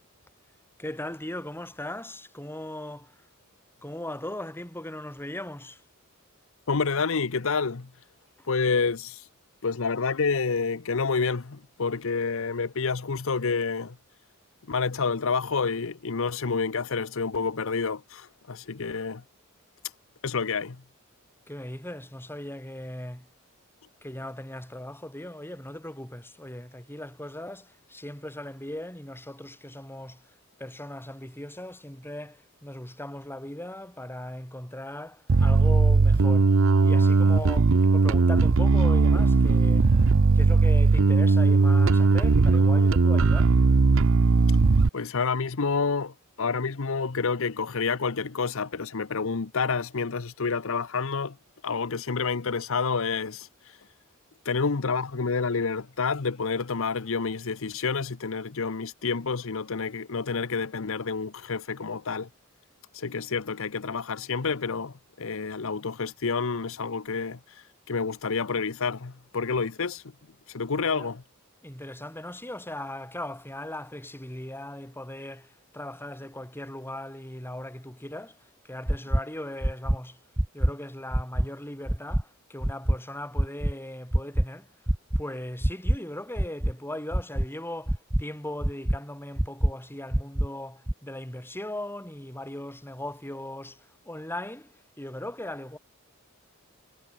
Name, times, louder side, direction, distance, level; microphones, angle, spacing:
voice 1, 0.8-3.2 3.8-5.8 8.4-8.5 21.5-23.3 24.0-40.0 40.3-43.6 70.9-71.1 71.6-80.2 80.5-84.7 85.2-95.8, left 1 dB, 10° left, 5.5 m, -38 dB
voice 2, 6.7-7.9 8.5-9.3 9.6-14.0 14.7-19.2 20.2-20.8 44.5-44.6 44.9-51.4 51.6-53.8 54.4-62.3 62.9-70.0 70.5-71.2, left 5 dB, 70° left, 0.8 m, -29 dB
Bass guitar, 35.3-44.9, right 3 dB, 65° right, 0.7 m, -19 dB
sound 1, 78.9-79.2 79.6-80.0 80.4-80.7 81.1-81.5 81.9-82.2 82.6-83.0 83.4-83.7 84.1-84.5 84.9-85.2 85.6-86.0 86.4-86.7 87.1-87.5 87.9-88.2 88.6-89.0 89.4-89.7 90.1-90.5 90.9-91.0, right 1 dB, 10° right, 0.6 m, -24 dB
head